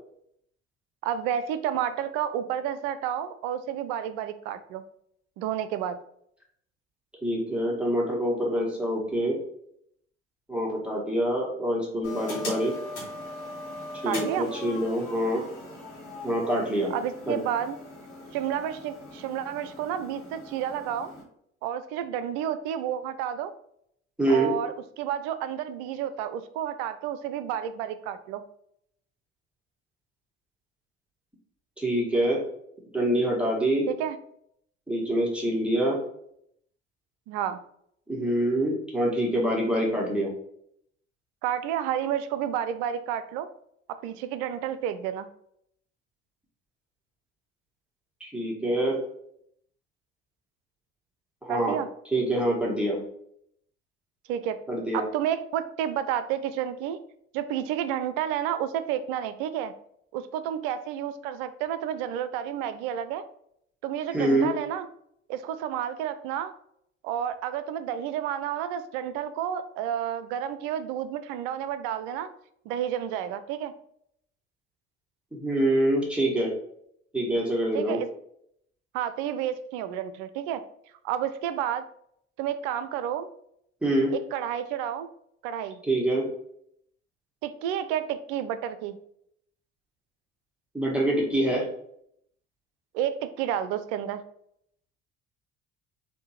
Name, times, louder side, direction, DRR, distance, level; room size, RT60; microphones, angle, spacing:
voice 1, 1.0-4.8 5.4-6.0 14.0-14.5 16.9-17.8 18.3-21.1 21.6-23.5 24.3-28.4 33.9-34.2 37.3-37.6 41.4-43.5 44.0-45.3 51.5-51.9 54.3-54.6 54.9-57.0 57.3-59.7 60.1-63.2 63.8-64.9 65.3-66.5 67.0-72.3 72.7-73.7 77.7-78.1 78.9-80.6 81.0-81.9 82.4-83.3 84.1-85.1 85.4-85.8 87.4-89.0 92.9-94.2, right 10 dB, 65° right, 11 dB, 0.5 m, -30 dB
voice 2, 7.2-9.4 10.5-12.7 14.0-15.4 16.2-16.9 17.3-17.4 24.2-24.5 31.8-32.4 32.9-33.9 34.9-36.0 38.1-40.3 48.2-49.0 51.5-51.8 52.1-53.0 54.7-55.1 64.1-64.5 75.3-76.5 77.1-78.0 83.8-84.1 85.8-86.2 90.7-91.6, right 1 dB, 5° right, -3 dB, 1.6 m, -25 dB
sound 1, 12.0-21.2, left 1 dB, 80° left, 1.6 m, -40 dB
3.6 x 2.7 x 4.2 m, 0.70 s
hypercardioid pair, 55°, 35 cm